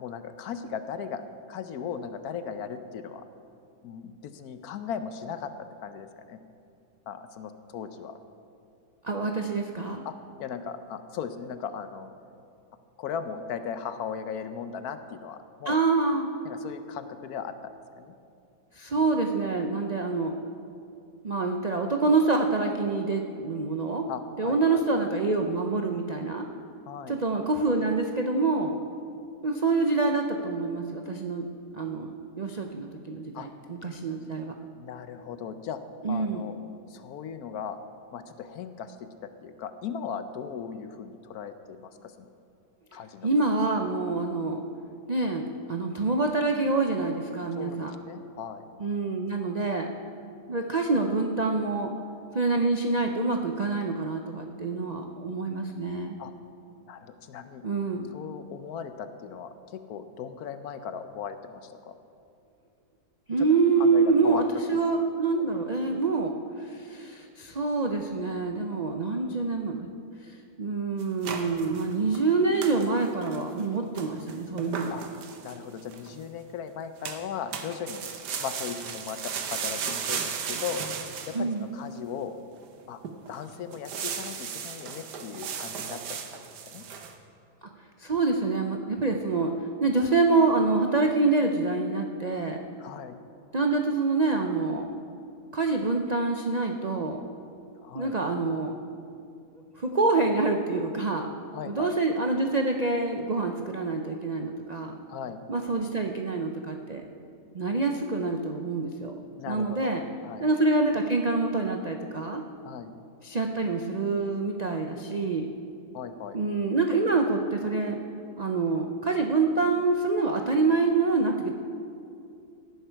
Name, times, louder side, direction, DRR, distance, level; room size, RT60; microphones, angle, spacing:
voice 1, 0.0-3.2 3.8-5.5 5.8-6.4 7.1-8.2 10.0-12.1 13.0-15.8 16.4-17.5 18.0-18.1 24.1-24.8 26.9-27.1 33.3-33.5 34.8-35.8 36.1-36.5 36.9-37.8 38.1-39.0 39.4-42.3 42.9-43.3 47.5-48.6 56.2-56.3 56.9-57.6 58.1-61.9 63.8-64.4 74.9-75.0 75.4-78.0 78.4-80.8 81.3-82.4 82.9-83.0 83.3-86.0 86.3-86.4 86.7-86.9 92.8-93.2 97.8-98.1 101.5-101.9 105.1-105.4 109.4-109.9 110.2-110.5 112.6-112.9 115.9-116.4, left 7 dB, 70° left, 10 dB, 1.1 m, -37 dB
voice 2, 9.0-10.0 15.7-16.3 18.7-20.3 21.2-24.1 24.4-26.5 27.1-28.7 29.4-31.5 31.7-34.5 36.0-36.4 42.9-44.6 45.1-47.9 48.8-49.9 50.5-51.9 52.3-56.2 57.6-58.2 63.3-69.9 70.2-70.3 70.6-75.0 81.3-81.7 88.0-92.6 93.5-94.9 95.5-97.2 97.9-98.8 99.8-101.3 101.6-105.0 105.5-107.0 107.5-109.2 109.5-110.0 110.4-112.4 113.2-115.5 116.3-118.0 118.4-121.6, right 3 dB, 55° right, 3 dB, 0.4 m, -26 dB
sound 1, 71.0-72.3 72.6-72.9 73.2-73.7 74.0-76.1 77.0-77.3 77.5-81.4 82.0-82.1 82.6-82.7 83.0-83.3 83.7-87.1, right 6 dB, 85° right, 1.6 m, -35 dB
17.5 x 10.0 x 4.6 m, 2.5 s
omnidirectional pair, 1.7 m